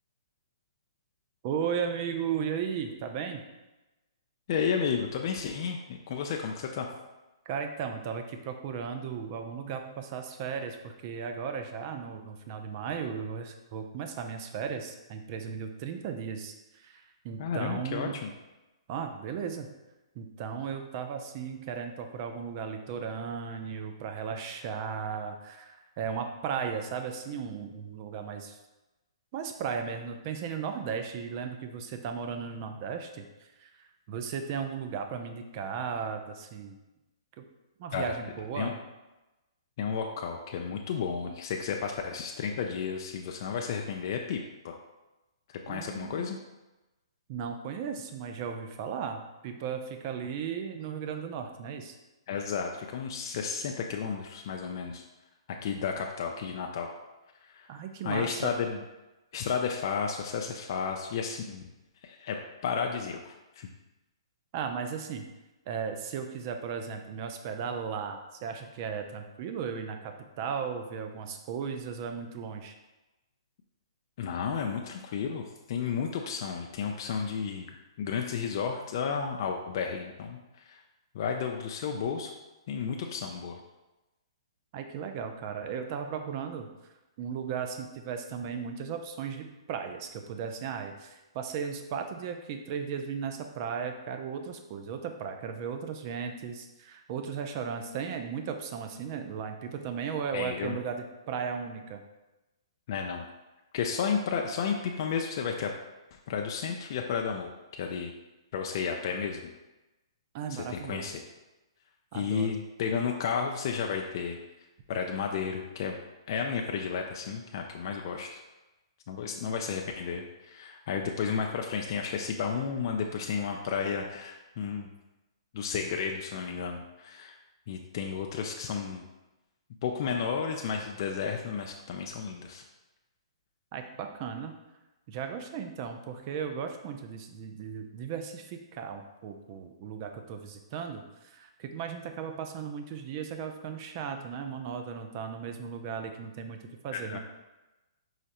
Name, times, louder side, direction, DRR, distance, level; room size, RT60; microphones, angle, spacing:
voice 1, 1.4-3.4 7.5-18.2 18.9-19.7 20.2-28.6 29.3-33.3 33.6-33.7 34.1-36.8 37.4-37.5 37.8-38.8 45.7-46.4 47.3-52.0 57.7-58.5 64.5-65.3 65.7-72.7 84.7-86.7 87.2-102.0 110.3-111.1 112.1-112.5 133.7-134.5 135.1-146.6 146.8-147.2, right 7 dB, 35° right, 6 dB, 0.4 m, -36 dB
voice 2, 4.5-6.9 17.4-18.3 37.9-38.1 38.5-38.7 39.8-44.8 45.5-46.4 52.3-55.0 55.6-57.0 57.4-57.7 58.0-58.8 59.3-61.7 62.0-62.4 62.6-63.7 74.2-77.7 78.0-80.4 80.7-80.8 81.1-82.3 82.7-83.6 100.3-100.8 102.9-103.2 103.7-105.7 106.1-108.1 108.5-109.4 110.5-111.2 112.1-114.4 114.9-116.0 116.3-118.4 119.1-124.9 125.5-127.4 127.7-129.0 129.8-132.6 146.9-147.2, left 6 dB, 45° left, 2 dB, 0.4 m, -32 dB
4.8 x 3.1 x 2.9 m, 1.0 s
hypercardioid pair, 150°, 3 cm